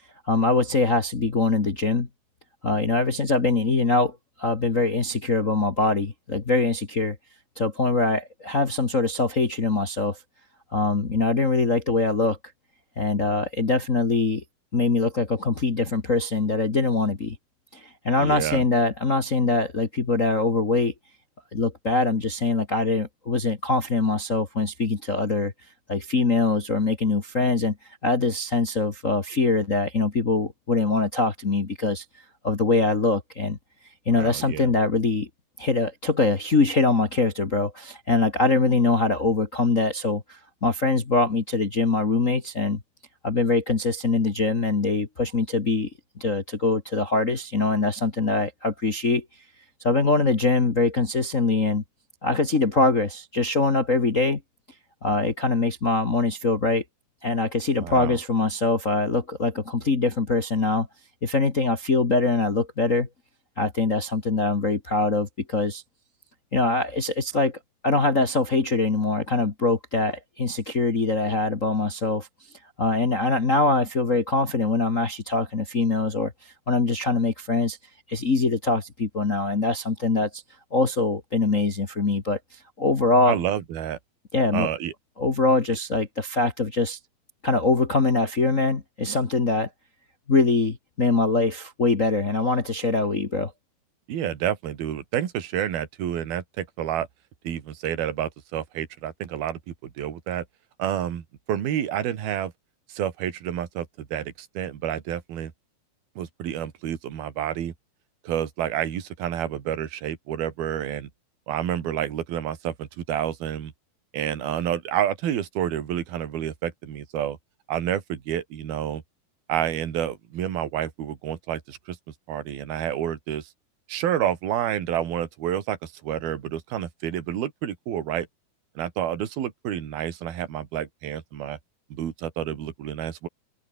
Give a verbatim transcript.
Um, I would say it has to be going in the gym. Uh, you know, ever since I've been eating out, I've been very insecure about my body, like very insecure to a point where I have some sort of self hatred in myself. Um, you know, I didn't really like the way I look, and uh, it definitely made me look like a complete different person that I didn't want to be. And I'm not Yeah. saying that I'm not saying that like people that are overweight uh, look bad. I'm just saying like I didn't wasn't confident in myself when speaking to other like females or making new friends, and I had this sense of uh, fear that you know people wouldn't want to talk to me because of the way I look, and you know that's Wow. Yeah. something that really hit a took a huge hit on my character, bro. And like I didn't really know how to overcome that, so my friends brought me to the gym, my roommates, and I've been very consistent in the gym, and they pushed me to be to to go to the hardest, you know, and that's something that I appreciate. So I've been going to the gym very consistently, and I could see the progress just showing up every day. Uh, it kind of makes my mornings feel right, and I can see the progress Wow. for myself. I look like a complete different person now. If anything, I feel better and I look better. I think that's something that I'm very proud of because you know, I, it's it's like I don't have that self hatred anymore. I kind of broke that insecurity that I had about myself, uh, and I, don't- now I feel very confident when I'm actually talking to females or when I'm just trying to make friends. It's easy to talk to people now, and that's something that's also been amazing for me. But I overall, love that. yeah, mo- Uh, y- overall, just like the fact of just kind of overcoming that fear, man, is something that really made my life way better. And I wanted to share that with you, bro. Yeah, definitely, dude. Thanks for sharing that too. And that takes a lot to even say that about the self hatred. I think a lot of people deal with that. Um, for me, I didn't have self hatred in myself to that extent, but I definitely was pretty unpleased with my body because like I used to kind of have a better shape, whatever. And I remember like looking at myself in two thousand, and uh, no, I'll, I'll tell you a story that really kind of really affected me. So I'll never forget. You know, I end up me and my wife we were going to like this Christmas party, and I had ordered this shirt offline that I wanted to wear. It was like a sweater, but it was kind of fitted, but it looked pretty cool, right? And I thought, oh, this will look pretty nice. And I had my black pants and my boots. I thought it would look really nice.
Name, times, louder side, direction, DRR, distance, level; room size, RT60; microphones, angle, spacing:
voice 1, 0.3-2.1 2.6-7.2 7.5-10.2 10.7-12.4 13.0-14.4 14.7-17.3 17.7-20.9 21.5-25.5 25.9-27.7 28.0-32.0 32.4-33.6 34.0-35.3 35.6-42.8 43.2-45.9 46.2-49.2 49.8-51.8 52.2-54.4 55.0-56.8 57.2-60.9 61.2-63.1 63.6-65.8 66.5-72.3 72.8-77.8 78.1-80.4 80.7-83.4 84.3-84.7 85.2-87.0 87.4-89.7 90.3-93.5, left 3 dB, 55° left, 0.8 m, -23 dB
voice 2, 18.2-18.6 34.1-34.7 57.8-58.2 83.3-84.0 84.5-84.9 94.1-97.1 97.4-100.5 100.8-102.5 102.9-105.5 106.2-107.7 108.2-111.1 111.5-113.7 114.1-117.4 117.7-119.0 119.5-122.0 122.3-123.5 123.9-128.3 128.8-131.6 131.9-133.3, right 10 dB, 65° right, 4.3 m, -29 dB
open air
omnidirectional pair, 4.7 m